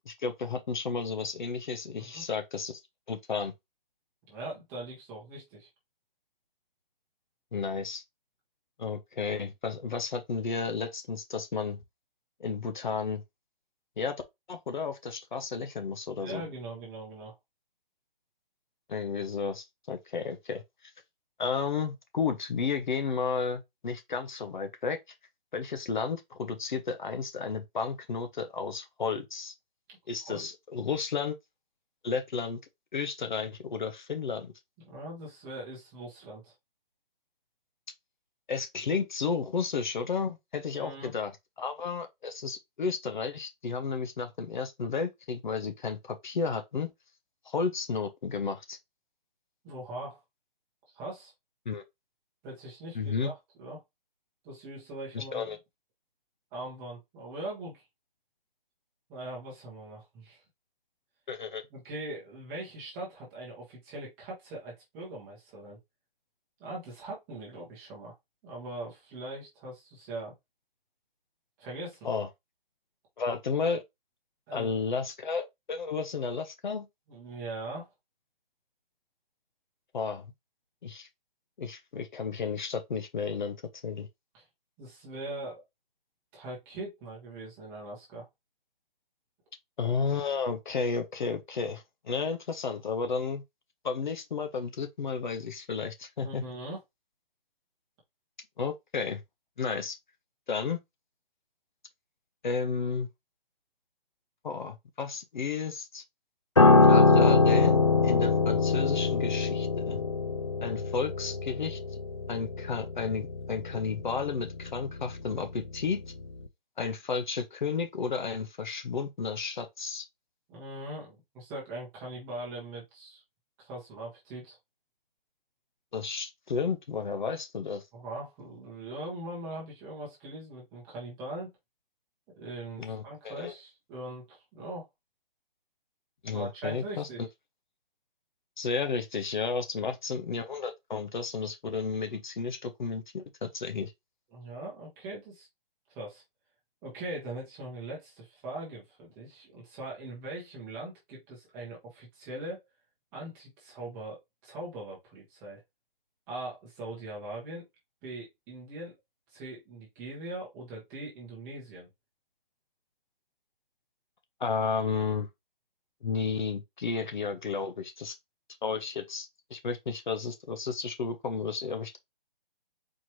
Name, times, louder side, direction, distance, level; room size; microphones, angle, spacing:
voice 1, 0.1-2.8 3.1-3.5 7.5-8.0 8.8-11.8 12.4-13.2 14.0-14.2 14.5-16.4 18.9-20.6 21.4-25.0 25.5-29.5 30.1-31.3 32.0-32.6 32.9-34.5 38.5-41.3 41.6-46.9 47.5-48.8 51.7-51.8 52.9-53.3 55.1-55.6 61.3-61.6 72.0-72.3 73.2-73.8 74.5-76.9 79.9-80.3 80.8-81.1 81.6-83.6 83.8-84.1 89.8-93.4 93.8-96.4 98.6-99.2 99.6-100.0 100.5-100.8 102.4-103.1 104.4-106.0 106.9-110.0 110.6-111.8 112.3-116.0 116.8-120.1 125.9-127.8 132.8-133.5 136.2-137.1 138.6-143.9 164.4-165.3 166.0-168.2 168.6-172.0, left 5 dB, 55° left, 0.8 m, -32 dB
voice 2, 4.3-5.7 16.2-17.3 29.9-30.0 30.3-30.5 34.8-36.5 40.7-41.1 49.6-50.2 50.9-51.3 52.4-53.3 53.6-53.8 54.4-55.5 56.5-57.8 59.1-60.4 61.7-65.8 66.6-68.1 68.4-70.3 71.6-72.1 74.5-74.7 77.1-77.9 84.3-84.4 84.8-85.6 86.3-88.3 96.2-96.8 120.5-123.2 123.6-124.6 127.9-131.5 132.4-134.9 136.3-137.2 144.3-145.5 145.9-146.2 146.8-152.6 153.1-154.2 154.4-155.6 156.3-157.6 158.0-158.9 159.3-161.9, right 1 dB, 5° right, 0.9 m, -41 dB
Piano, 106.6-115.9 116.2-116.5, left 3 dB, 35° left, 0.4 m, -24 dB
4.5 x 3.0 x 3.0 m
hypercardioid pair, 170°, 29 cm